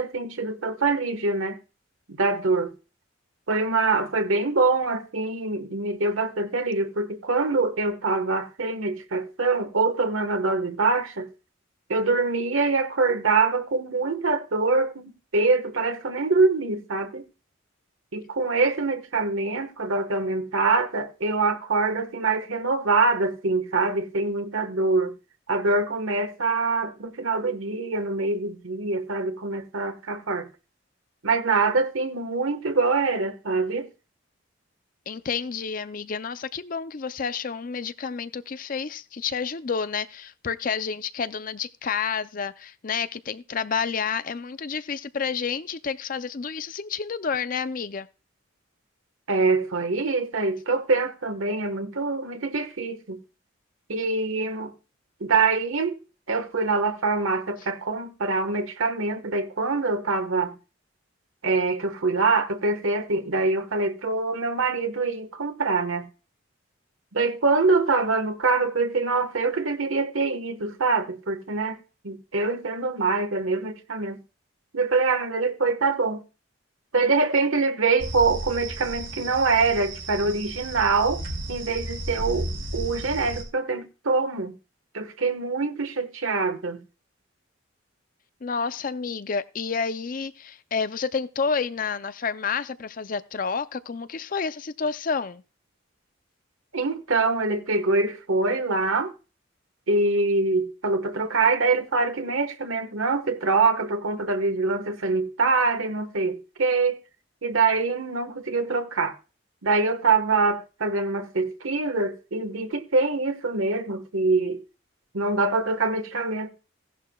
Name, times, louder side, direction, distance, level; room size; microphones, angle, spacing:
voice 1, 0.0-1.6 2.1-2.7 3.5-11.3 11.9-17.2 18.1-25.1 25.5-30.5 31.2-33.9 49.3-53.2 53.9-54.7 55.2-56.0 56.3-60.5 61.4-66.1 67.1-71.8 72.0-74.2 74.7-76.2 76.9-81.2 81.5-84.5 84.9-86.8 96.7-99.1 99.9-107.0 107.4-109.1 109.6-114.6 115.1-116.5, right 3 dB, 90° right, 1.4 m, -24 dB
voice 2, 35.1-48.1 88.4-95.4, left 5 dB, 45° left, 0.5 m, -29 dB
sound 1, 78.0-83.4, right 1 dB, 70° right, 4.7 m, -34 dB
16.5 x 11.0 x 2.3 m
head